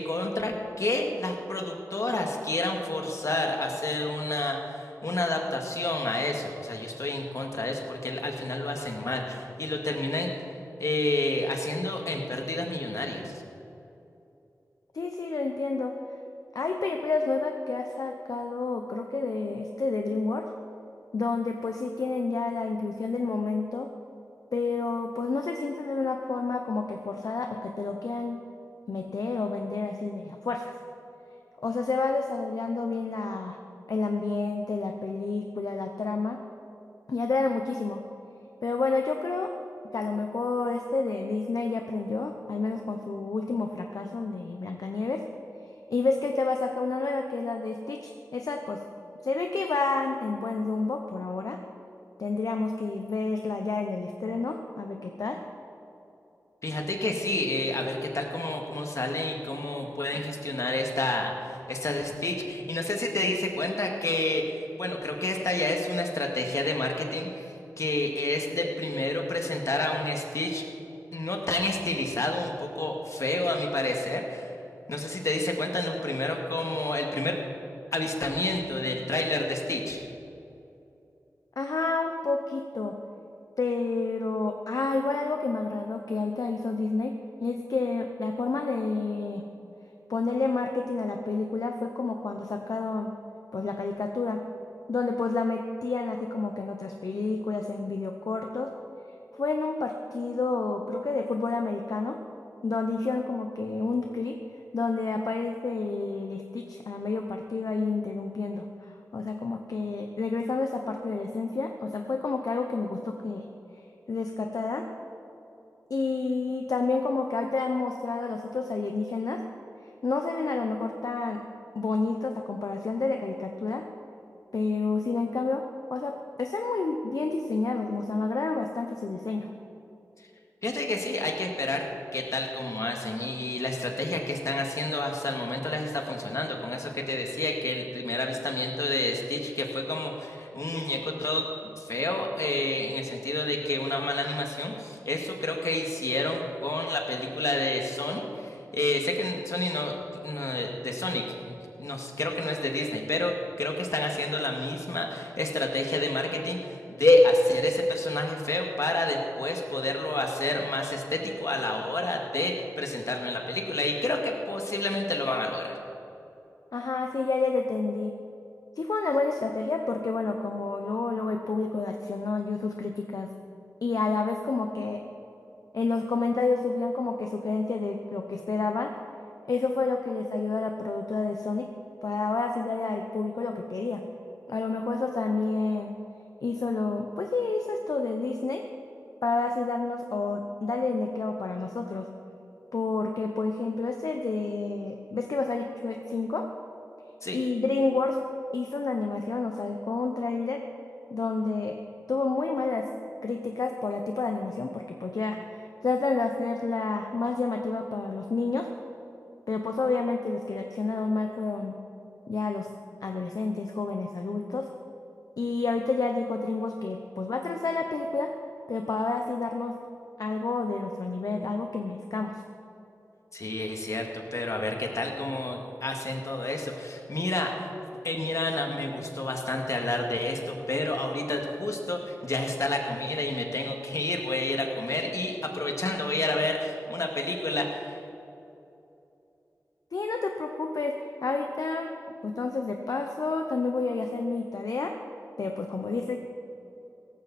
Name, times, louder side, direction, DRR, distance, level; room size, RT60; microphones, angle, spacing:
voice 1, 0.0-10.3 10.8-13.4 56.6-64.4 64.8-70.6 71.1-74.5 74.9-77.4 77.9-80.0 130.6-131.8 132.1-141.5 141.8-150.0 150.2-165.8 197.2-197.4 223.3-227.7 228.0-238.0, left 2 dB, 55° left, 2 dB, 2.1 m, -29 dB
voice 2, 14.9-15.9 16.5-20.5 21.1-23.9 24.5-28.4 28.9-30.7 31.6-33.6 33.9-36.4 37.1-38.0 38.6-39.5 39.9-45.2 45.9-48.8 49.2-51.6 52.2-55.4 60.1-60.2 81.6-83.0 83.6-87.1 87.4-89.4 90.1-93.1 93.5-94.4 94.9-98.7 99.3-102.2 102.6-104.3 104.7-113.4 114.1-114.9 115.9-119.4 120.0-121.4 121.7-123.8 124.5-125.6 125.9-129.5 166.7-168.1 168.8-173.3 173.8-175.0 175.7-178.9 179.5-181.7 182.0-184.0 184.5-185.9 186.4-188.6 189.2-192.1 192.7-196.4 197.3-198.2 198.5-200.6 201.1-201.7 202.1-202.8 203.2-208.7 209.5-211.8 212.3-212.7 213.0-214.7 215.4-218.3 218.7-219.7 220.2-222.4 239.9-241.9 242.2-244.9 245.4-246.2, left 3 dB, 75° left, 4 dB, 0.9 m, -29 dB
17.0 x 15.0 x 4.3 m, 2.7 s
wide cardioid pair, 60°, 6 cm